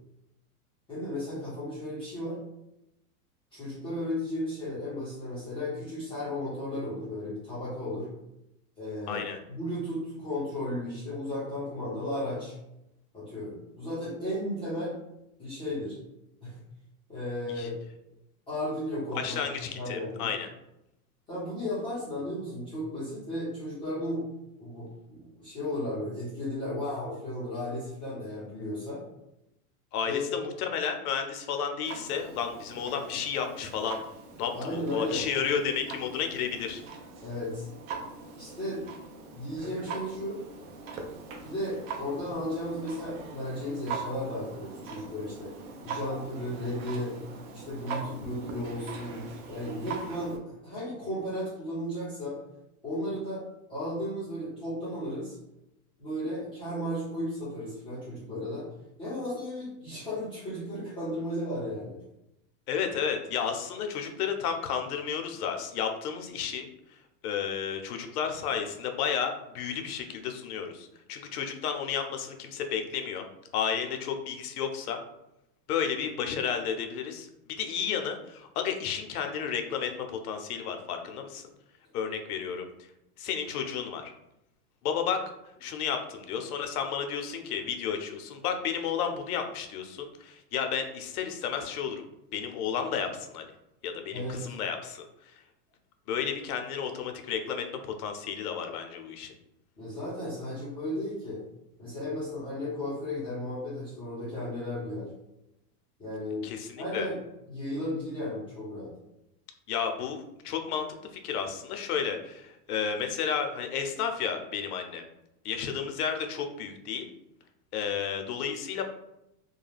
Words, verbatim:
Hem de mesela kafamda şöyle bir şey var. Çocuklara öğreteceğimiz şeyler en basiti mesela küçük servo motorlar olur. Böyle bir tabaka olur. Ee, Aynen. Bluetooth kontrollü işte uzaktan kumandalı araç atıyorum. Bu zaten en temel bir şeydir. Ee, Arduino Başlangıç kontrolü. kiti. Aynen. Aynen. Tamam bunu yaparsın anlıyor musun? Çok basit ve çocuklar bu, bu şey olurlar böyle etkilediler. Wow falan olur. Ailesi falan da eğer biliyorsa. Ailesi de Ve muhtemelen mühendis falan değilse lan bizim oğlan bir şey yapmış falan. Ne yaptı aynen bu? Bu işe aynen. yarıyor demek ki moduna girebilir. Evet. İşte diyeceğim şey şu. Bir de oradan alacağımız mesela vereceğimiz eşyalar da var. Çocuklar işte. Jantları, redi, işte Bluetooth olsun. Yani yapılan hangi komponent kullanılacaksa onları da aldığımız böyle toptan alırız. Böyle kâr marjı koyup satarız falan çocuklara da. Yani aslında öyle bir çocukları kandırmaca var yani. Evet, evet, ya aslında çocukları tam kandırmıyoruz da yaptığımız işi e, çocuklar sayesinde bayağı büyülü bir şekilde sunuyoruz. Çünkü çocuktan onu yapmasını kimse beklemiyor. Ailenin de çok bilgisi yoksa böyle bir başarı elde edebiliriz. Bir de iyi yanı, aga işin kendini reklam etme potansiyeli var, farkında mısın? Örnek veriyorum. Senin çocuğun var. Baba bak şunu yaptım diyor. Sonra sen bana diyorsun ki video açıyorsun. Bak benim oğlan bunu yapmış diyorsun. Ya ben ister istemez şey olurum. Benim oğlan da yapsın hani. Ya da benim Evet. kızım da yapsın. Böyle bir kendini otomatik reklam etme potansiyeli de var bence bu işin. Ya zaten sadece böyle değil ki. Mesela en basitinden anne kuaföre gider, muhabbet açılır, oradaki anneler duyar. Yani her Kesinlikle. yer yayılabilir yani çok rahat. Ya bu çok mantıklı fikir aslında. Şöyle, e, mesela hani esnaf ya benim annem. Yaşadığımız yer de çok büyük değil. E, dolayısıyla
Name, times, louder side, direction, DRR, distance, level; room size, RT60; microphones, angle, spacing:
voice 1, 0.9-2.4 3.5-8.1 8.8-12.6 13.1-15.0 15.4-16.0 16.4-16.6 17.1-17.8 18.5-19.4 19.7-20.3 21.3-24.3 24.6-29.0 30.0-30.4 34.5-35.2 37.2-37.7 38.4-38.9 39.3-40.4 41.4-45.6 45.8-47.2 47.5-52.4 52.8-55.4 56.0-58.7 59.0-62.0 94.1-94.6 99.8-101.4 101.8-105.1 106.0-106.5 106.8-107.2 107.5-108.9, left 1 dB, 10° left, -11 dB, 0.6 m, -34 dB
voice 2, 9.1-9.4 17.6-17.7 19.1-20.5 29.9-34.0 34.4-36.8 62.7-66.7 67.2-73.2 73.5-75.0 75.7-77.3 77.6-81.4 81.9-82.7 83.2-84.1 84.8-85.2 85.6-92.0 92.3-93.5 93.8-95.3 96.1-99.3 106.4-107.1 109.7-115.0 115.4-117.1 117.7-118.8, left 7 dB, 80° left, 5 dB, 0.6 m, -32 dB
Clock, 31.8-50.4, right 4 dB, 65° right, 0.6 m, -42 dB
2.3 x 2.2 x 3.2 m, 0.85 s
supercardioid pair, 150°, 45 cm